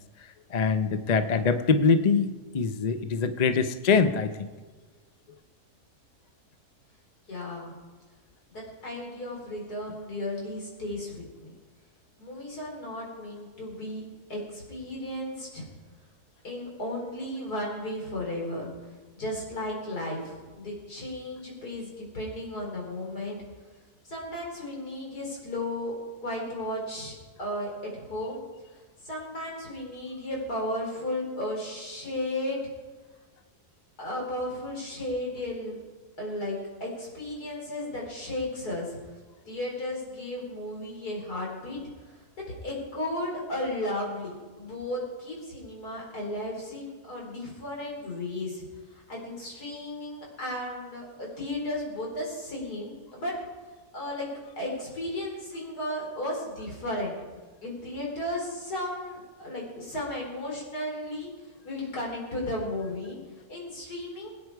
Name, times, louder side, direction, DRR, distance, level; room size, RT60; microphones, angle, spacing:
voice 1, 0.5-4.5, left 5 dB, 40° left, 10 dB, 0.6 m, -24 dB
voice 2, 7.3-7.7 8.5-11.5 12.2-14.0 14.3-15.7 16.4-18.7 19.1-23.4 24.1-25.9 26.2-27.1 27.4-28.4 29.0-32.7 34.0-35.7 36.2-39.0 39.4-41.8 42.6-48.6 49.1-53.3 53.9-54.3 54.6-57.2 57.6-61.3 61.6-63.2 63.5-64.3, left 1 dB, 85° left, -2 dB, 4.8 m, -34 dB
22.0 x 9.2 x 4.8 m, 1.4 s
omnidirectional pair, 1.6 m